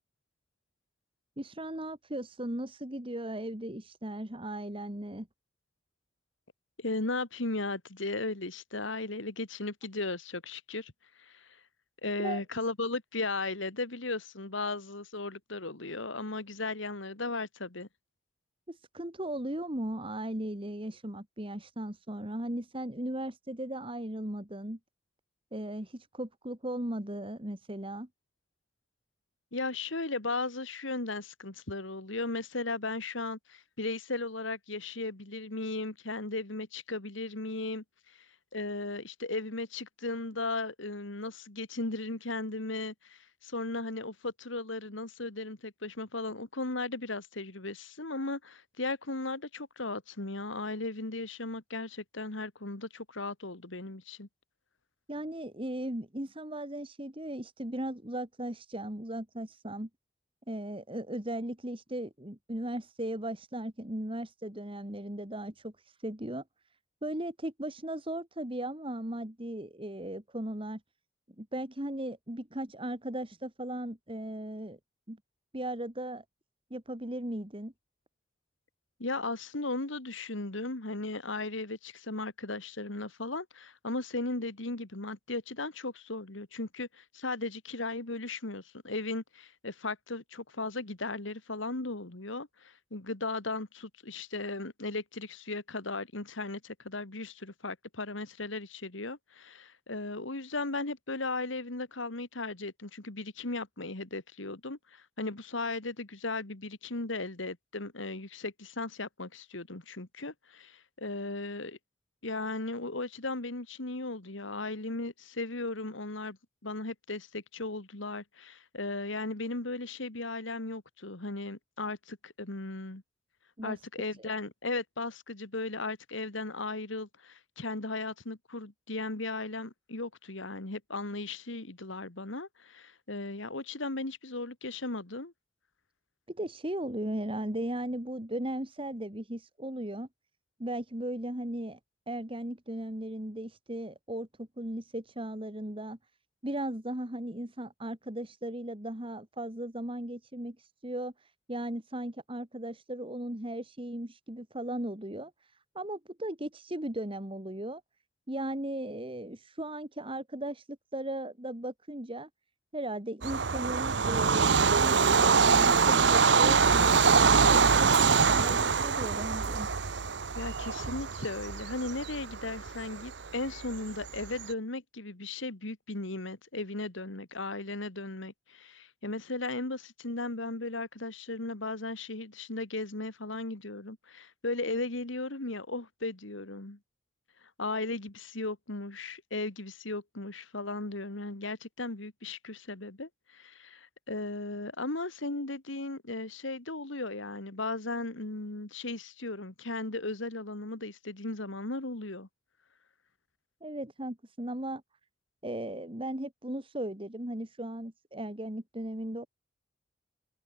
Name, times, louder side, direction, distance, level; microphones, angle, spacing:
voice 1, 1.4-5.3 12.2-12.4 18.7-24.8 25.5-28.1 55.1-59.9 60.5-66.4 67.0-70.8 71.4-74.8 75.1-75.2 75.5-76.2 76.7-77.7 123.6-123.8 136.3-140.1 140.6-141.8 142.1-146.0 146.4-157.8 158.3-162.3 162.7-169.7 203.6-204.8 205.4-209.3, right 1 dB, 25° right, 2.4 m, -37 dB
voice 2, 6.8-10.9 11.2-11.6 12.0-17.9 29.5-38.2 38.5-54.3 79.0-111.8 112.2-116.4 116.6-123.0 123.6-135.3 170.4-186.8 187.6-202.3, left 2 dB, 80° left, 2.2 m, -36 dB
Bird vocalization bird call bird song / Train, 163.2-174.4, right 5 dB, 60° right, 0.8 m, -24 dB
head